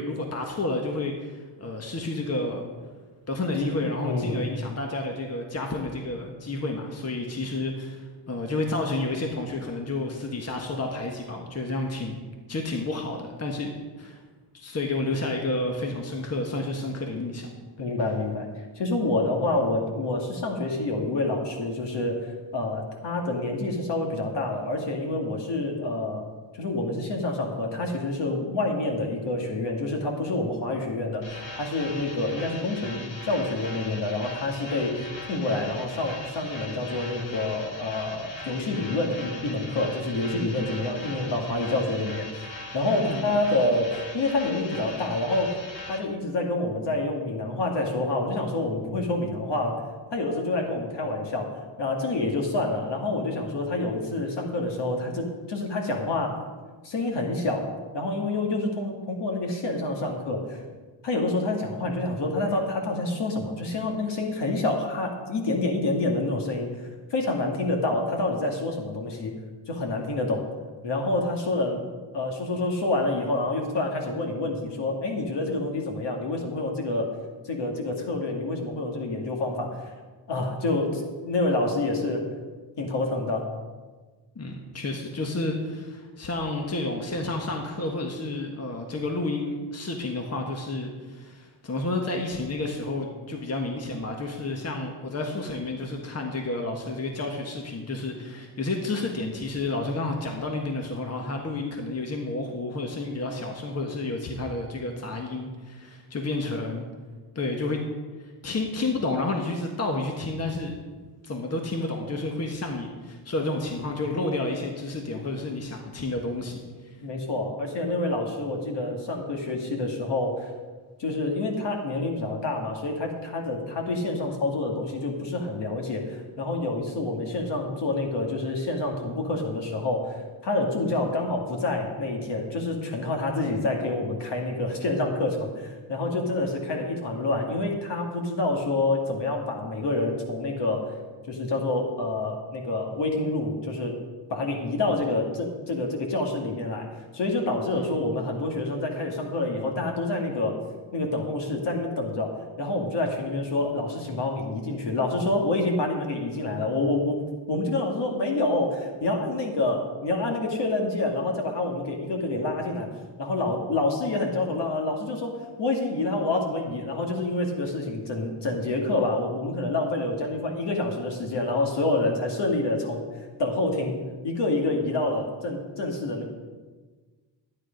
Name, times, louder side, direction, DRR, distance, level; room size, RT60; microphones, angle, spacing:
voice 1, 0.0-2.6 3.3-12.2 12.5-13.7 14.0-14.2 14.5-17.5 43.1-43.3 84.3-106.9 107.3-107.8 108.2-110.7 111.2-116.9 147.7-147.9, left 2 dB, 35° left, 2 dB, 1.5 m, -30 dB
voice 2, 4.0-4.4 17.8-18.5 18.8-26.2 26.5-42.5 42.7-45.5 45.9-49.9 50.1-56.4 56.8-60.6 61.0-66.7 67.1-69.3 69.7-70.5 70.8-71.8 72.1-77.1 77.4-79.8 80.3-82.2 82.8-83.5 117.0-120.5 121.0-140.9 141.3-143.9 144.3-146.9 147.1-150.6 150.9-162.9 163.2-165.3 165.6-173.1 173.4-174.0 174.2-176.3, left 2 dB, 65° left, 2 dB, 2.2 m, -27 dB
sound 1, 31.2-46.0, left 2 dB, 85° left, 1.9 m, -40 dB
12.5 x 9.8 x 5.2 m, 1.4 s
cardioid pair, 120°, 45 cm